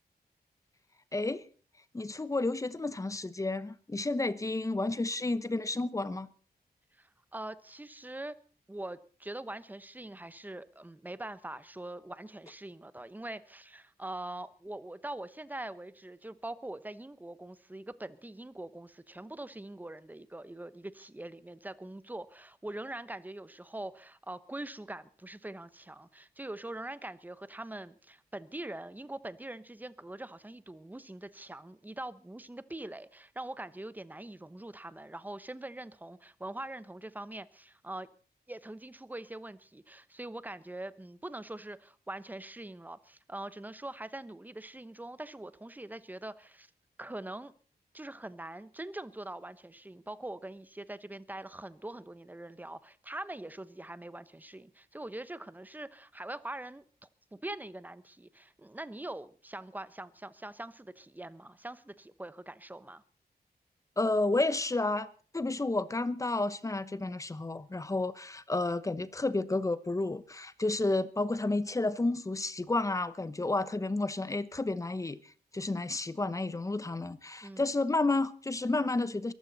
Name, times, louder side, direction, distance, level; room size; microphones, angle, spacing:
voice 1, 1.1-1.4 1.9-6.3 64.0-75.2 75.5-79.3, left 2 dB, 20° left, 1.0 m, -31 dB
voice 2, 6.9-8.4 8.7-38.1 38.5-46.7 47.0-47.5 47.9-63.0 77.4-77.7, right 1 dB, 10° right, 1.0 m, -43 dB
22.5 x 14.5 x 4.1 m
wide cardioid pair, 145°, 16 cm